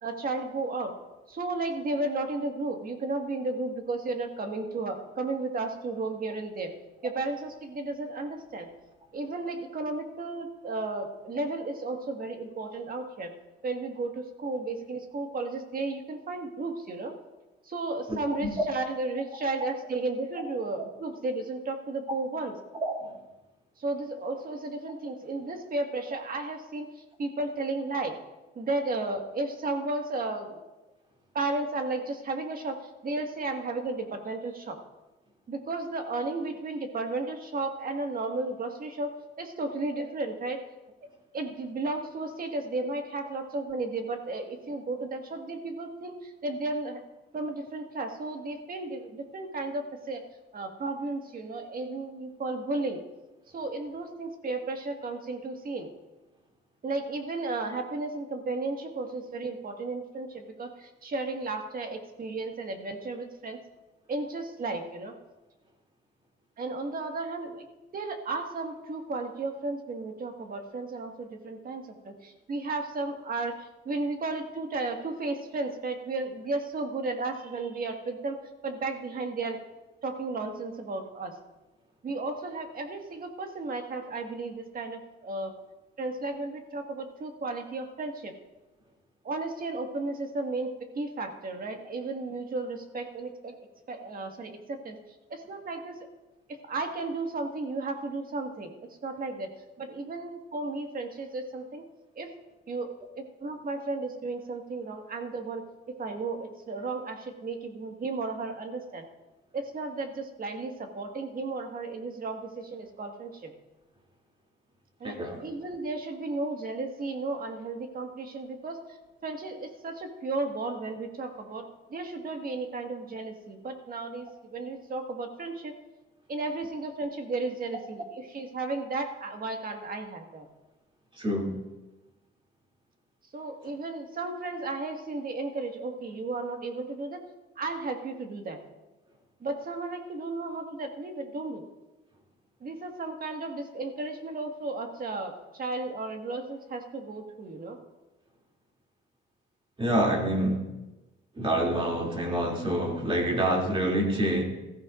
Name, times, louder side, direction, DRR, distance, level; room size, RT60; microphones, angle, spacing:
voice 1, 0.0-0.9 1.3-6.7 7.0-8.7 9.1-13.3 13.6-17.1 17.7-22.6 23.8-28.1 28.6-30.6 31.3-34.8 35.5-40.6 41.3-47.0 47.3-50.2 50.5-53.0 53.5-55.9 56.8-63.6 64.1-65.2 66.6-67.7 67.9-79.6 80.0-81.4 82.0-85.5 86.0-88.3 89.2-93.6 93.9-95.0 95.3-96.1 96.5-98.7 99.0-99.5 99.8-101.9 102.2-102.3 102.7-105.7 106.0-109.1 109.5-113.5 115.0-118.8 119.2-125.7 126.3-130.5 133.3-137.2 137.6-138.6 139.4-141.6 142.6-147.8, right 3 dB, 45° right, 4 dB, 1.8 m, -34 dB
voice 2, 22.8-23.1 115.0-115.4 131.2-131.5 149.8-150.6 151.4-154.4, right 1 dB, 25° right, 0 dB, 2.8 m, -27 dB
16.5 x 14.0 x 2.5 m, 1.1 s
cardioid pair, 90°, 20 cm